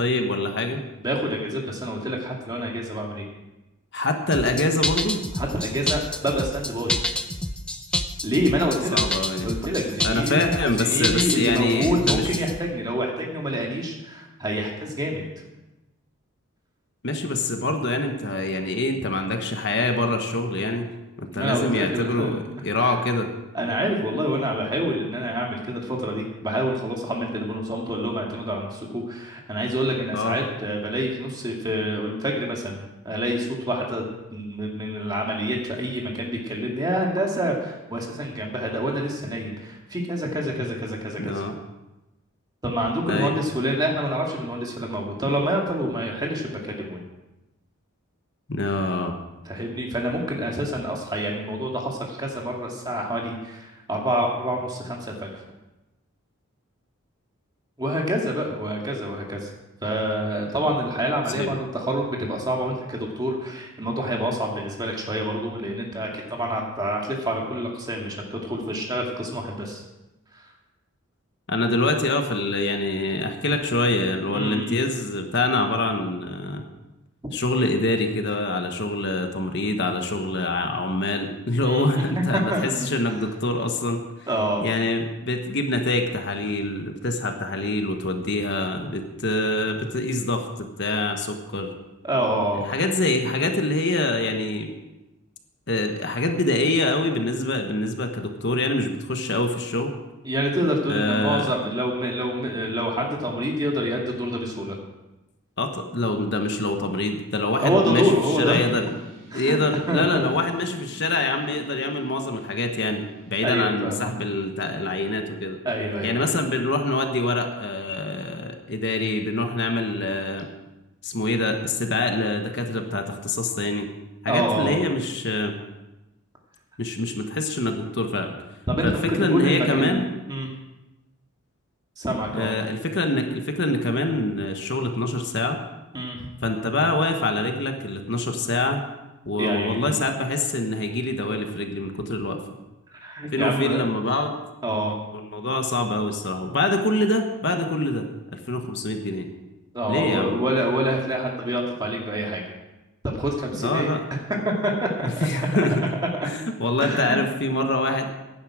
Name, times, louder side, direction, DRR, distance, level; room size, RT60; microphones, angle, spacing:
voice 1, 0.0-0.8 3.9-5.2 8.9-9.5 10.0-12.3 17.0-20.9 21.2-23.3 30.1-30.4 41.2-41.6 43.1-43.4 48.5-49.1 61.3-61.6 71.5-76.6 77.3-84.0 84.6-90.5 90.8-91.7 92.5-94.7 95.7-99.9 100.9-101.5 105.6-108.9 109.3-115.6 116.0-120.5 121.0-123.9 124.2-125.6 126.8-128.3 128.8-130.1 132.3-135.6 136.4-138.8 139.2-142.4 143.3-144.4 145.1-148.1 148.3-149.3 149.9-150.4 153.6-154.0 155.0-155.9 156.3-158.1, left 2 dB, 50° left, 5 dB, 1.2 m, -25 dB
voice 2, 1.0-3.2 5.4-6.9 8.2-9.0 9.4-10.4 10.8-15.2 21.3-22.4 22.8-23.0 23.5-41.4 42.6-47.0 49.4-55.3 57.8-59.5 59.8-69.8 70.3-70.5 74.3-74.8 81.6-83.2 84.3-84.6 92.0-92.7 100.2-104.8 107.6-108.6 109.3-110.3 113.4-114.2 115.6-116.3 124.3-124.8 128.7-130.5 132.0-132.5 135.9-136.3 139.4-140.0 142.9-143.8 144.6-145.0 149.7-152.4 153.0-153.9 154.3-155.3 156.1-156.3 156.8-157.2, equal, 20° right, 0 dB, 2.2 m, -27 dB
sound 1, 4.3-12.6, left 1 dB, 5° left, 0.6 m, -27 dB
sound 2, 107.8-113.5, right 3 dB, 40° right, 3.8 m, -48 dB
15.5 x 11.0 x 4.9 m, 1.0 s
head